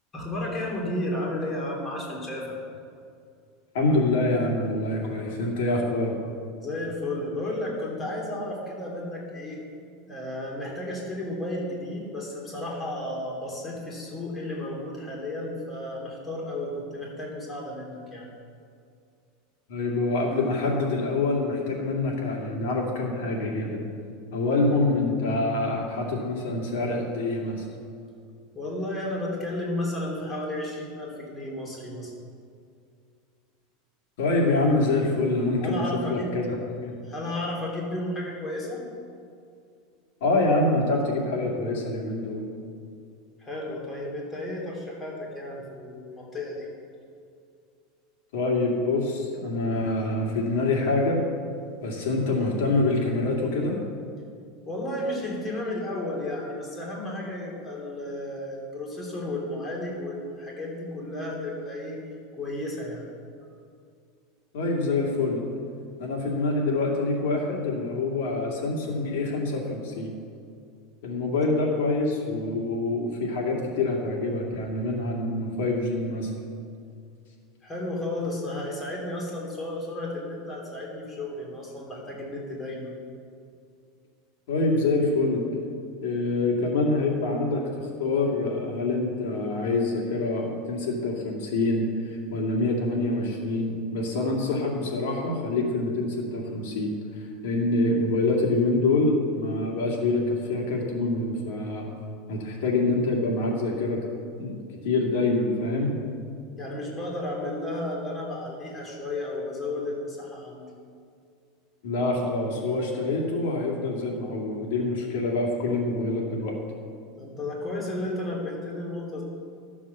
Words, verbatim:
اخبارك ايه يا مدير؟ عامل ايه يا عم؟ عاش من شافك. الحمد لله يا عم، والله كويس. انت ايه اخبارك؟ زي الفل. بقول لك كنت عايز اعرف كده منك ايه. آه محتاج اشتري موبايل جديد، بس بصراحة بصيت في السوق اللي موجود حاليا فمحتار قوي، كنت محتاج مساعدة منك يعني. طيب، هو قبل ما احدد الاول محتاج منك نعرف كام حاجه كده. اولهم انت حاطط مثلا سعر قد ايه مثلا؟ والله انا بتكلم مثلا في حوالي عشرين الف جنيه مصري مثلا. طيب يا عم، زي الفل. هل ممكن هعرف اشوف لك اجيب كذا حاجه. هل هعرف اجيب بيهم حاجة كويسة؟ اه يا عم، هتعرف تجيب حاجه كويسه اليومين دول. حلو. طيب انت ايه ترشيحاتك يعني في المنطقة دي؟ طيب بص، انا في دماغي حاجه. بس انت مهتم بالكاميرات وكده؟ والله مش اهتمامي الأول يعني، بس أهم حاجة يبقى ال- البروسيسور والمعالج والحاجات دي كلها تبقى إيه، كويسة يعني. طيب زي الفل. انا في دماغي دلوقتي اجيب واحد اللي هو سامسونج اي خمسة وخمسين. الموبايل ده كويس و- وفي حاجات كتير هتعجبك، يعني منها انه فايف جي مثلا. حلو خالص، هيساعدني أصلا سر- سرعة النت هتساعدني في شغلي، أنا أصلا بحتاج النت دايما. طيب زي الفل. آه كمان هيبقى عندك تختار، آه، هل انت عايز ذاكرة مئتين وستة وخمسين ولا مية وتمنية وعشرين؟ بس انا انصحك بصراحة خليك في ال مئتين وستة وخمسين، لان موبايلات اليومين دول ما بقاش بيركب فيها كارت ميموري، فهتحتاج ان انت يبقى معاك ذاكرة كتير دايما، فاهم؟ يعني مش بقدر أعمل لها اللي أنا بعليها شوية أو بزود المساحة عندي؟ لا خلاص، هو اشتريته هيفضل زي ما هو، ودي المشكلة بقى في كل الموبايلات دلوقتي. طب ده, ده كويس اللي أنت نبهتني النقطة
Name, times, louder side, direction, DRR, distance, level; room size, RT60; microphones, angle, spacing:
voice 1, 0.1-2.5 6.6-9.6 10.1-18.3 28.5-32.1 35.6-36.3 37.0-38.8 43.4-46.7 54.6-62.0 62.3-63.0 77.6-82.9 106.6-110.6 117.2-119.2, left 1 dB, 20° left, -3 dB, 3.0 m, -33 dB
voice 2, 3.7-6.1 19.7-23.8 24.3-27.7 34.2-35.8 36.1-36.9 40.2-42.4 48.3-51.2 51.8-53.8 64.5-65.4 66.0-70.1 71.0-76.3 84.5-85.4 86.0-101.9 102.3-104.0 104.4-104.5 104.8-105.9 111.8-116.5, left 2 dB, 75° left, -1 dB, 2.4 m, -26 dB
13.0 x 7.3 x 6.9 m, 2.3 s
supercardioid pair, 155°, 0 cm